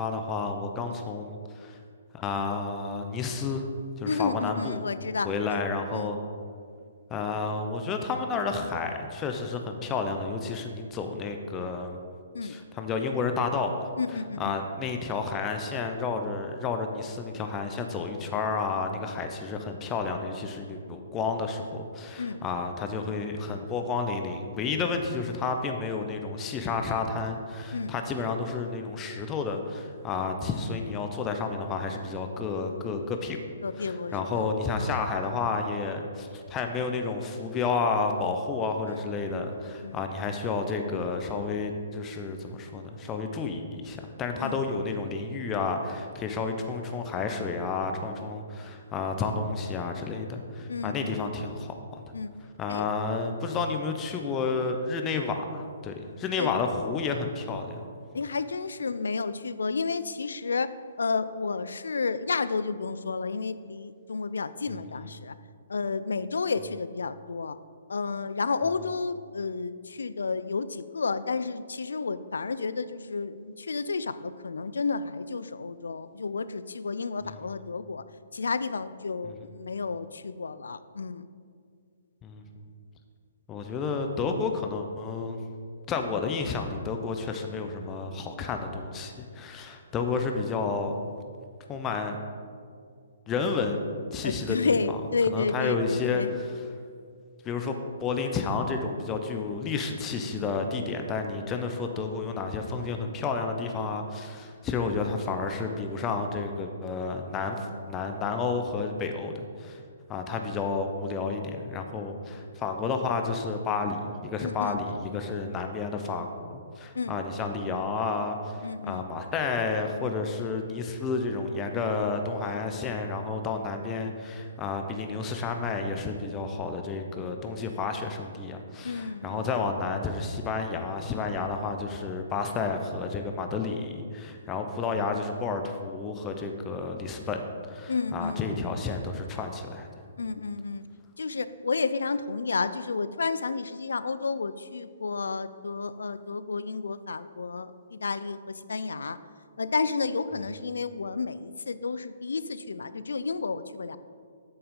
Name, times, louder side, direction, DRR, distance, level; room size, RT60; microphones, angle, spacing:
voice 1, 0.0-1.8 2.1-3.6 4.0-4.8 5.2-6.2 7.1-12.0 12.4-13.9 14.4-33.4 33.8-52.0 52.6-57.8 64.7-65.0 77.2-77.4 79.2-79.3 82.2-82.6 83.5-85.4 85.9-91.0 91.7-92.2 93.3-95.0 95.3-96.5 97.4-109.8 110.1-137.4 137.7-139.9, left 4 dB, 20° left, 5 dB, 0.7 m, -31 dB
voice 2, 4.0-5.6 5.9-6.2 12.3-12.6 14.0-14.6 22.2-22.4 27.7-27.9 33.6-34.9 38.9-39.0 39.5-40.0 44.4-44.6 50.7-51.2 52.1-52.3 52.7-52.9 56.4-56.5 58.1-65.4 65.7-67.6 67.9-78.0 78.3-81.3 94.2-96.3 114.4-114.9 116.9-117.2 118.6-119.0 122.4-122.6 128.8-129.6 137.9-138.6 140.2-140.8 141.2-149.2 149.6-154.0, left 4 dB, 80° left, 14 dB, 0.4 m, -31 dB
8.7 x 6.8 x 3.8 m, 2.2 s
hypercardioid pair, 130°, 0 cm